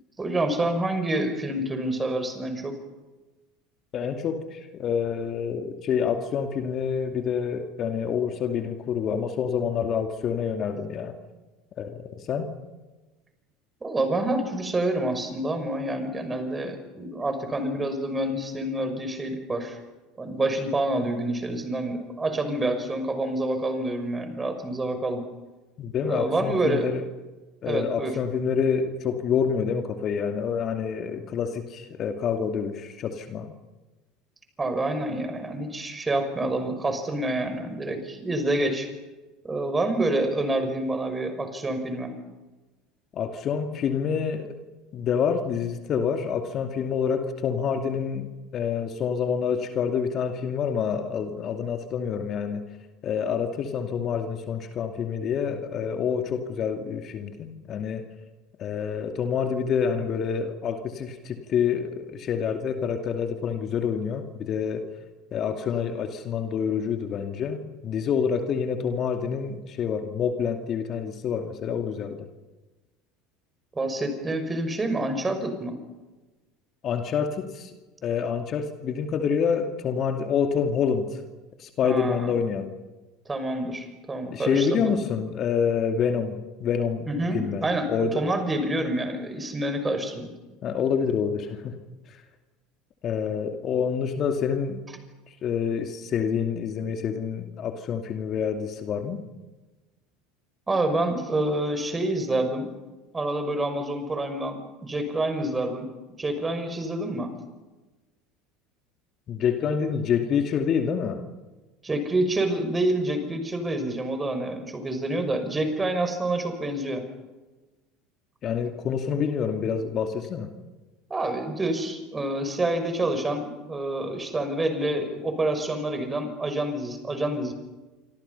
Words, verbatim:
Hocam sen hangi film türünü seversin en çok? En çok eee, şey aksiyon filmi bir de yani olursa bilim kurgu ama son zamanlarda aksiyona yöneldim ya. Eee, sen? Valla ben her türlü severim aslında ama yani genelde artık hani biraz da mühendisliğin verdiği şeylik var. Hani başını falan alıyor gün içerisinden. Açalım bir aksiyon kafamıza bakalım diyorum yani rahatımıza bakalım. Değil Ee, mi? var Aksiyon mı böyle? filmleri eee, Evet, buyur. aksiyon filmleri çok yormuyor değil mi kafayı yani? Yani klasik eee, kavga dövüş çatışma. Abi aynen ya yani hiç şey yapmıyor adamı kastırmıyor yani direkt izle geç. Ee, var mı böyle önerdiğin bana bir aksiyon filmi? Aksiyon filmi de var, dizisi de var. Aksiyon filmi olarak Tom Hardy'nin eee, son zamanlarda çıkardığı bir tane film var ama ad- adını hatırlamıyorum yani. Eee aratırsan Tom Hardy'nin son çıkan filmi diye eee, o çok güzel bir filmdi. Yani eee, Tom Hardy bir de yani böyle agresif tipli şeylerde, karakterlerde falan güzel oynuyor. Bir de e, aksiyon açısından doyurucuydu bence. Dizi olarak da yine Tom Hardy'nin şey var, Mobland diye bir tane dizisi var mesela, o güzeldi. Bahsettiğim film şey mi? Uncharted mı? Uncharted, e, Uncharted bildiğim kadarıyla Tom Hardy, o Tom Holland, Spider-Man'de Ha, oynayan. tamamdır. Tamam Şeyi biliyor karıştırmadım. musun? E, Venom, Venom Hı hı. filmi. Aynen. Orada, Tomar diye biliyorum yani. İsimlerini karıştırdım. ha, olabilir olabilir. E, Onun dışında senin e, sevdiğin, izlemeyi sevdiğin aksiyon filmi veya dizisi var mı? Abi ben e, şeyi izlerdim. Arada böyle Amazon Prime'dan Jack Ryan izlerdim. Jack Ryan hiç izledin mi? Jack Ryan değil, Jack Reacher değil değil mi? Jack Reacher değil, Jack Reacher'da izleyeceğim. O da hani çok izleniyor da. Jack Ryan aslında ona çok benziyor. Yani konusunu bilmiyorum, biraz bahsetsene. Abi düz e, C I A'de çalışan e, işte hani belli operasyonlara giden ajan dizi, ajan dizi.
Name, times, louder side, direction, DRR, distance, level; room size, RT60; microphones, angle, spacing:
voice 1, 0.2-2.8 13.8-19.8 20.2-25.2 26.0-26.9 27.7-28.1 34.6-38.9 39.4-42.1 73.8-75.8 81.8-82.3 83.3-84.8 87.1-87.9 88.1-90.3 100.7-102.7 103.1-105.9 106.2-107.3 111.8-117.0 121.1-127.5, right 1 dB, 20° right, 7 dB, 6.0 m, -27 dB
voice 2, 3.9-11.1 11.8-12.5 25.8-27.0 27.6-33.5 43.1-44.5 44.9-52.6 53.0-58.0 58.6-64.8 65.3-72.3 76.8-77.7 78.0-81.2 81.6-82.7 84.3-87.1 87.3-88.2 90.6-91.7 92.1-92.2 93.0-94.8 95.4-99.2 109.3-111.2 118.4-120.5, left 7 dB, 45° left, 6 dB, 2.5 m, -27 dB
27.0 x 25.5 x 5.7 m, 1.2 s
hypercardioid pair, 70°, 0 cm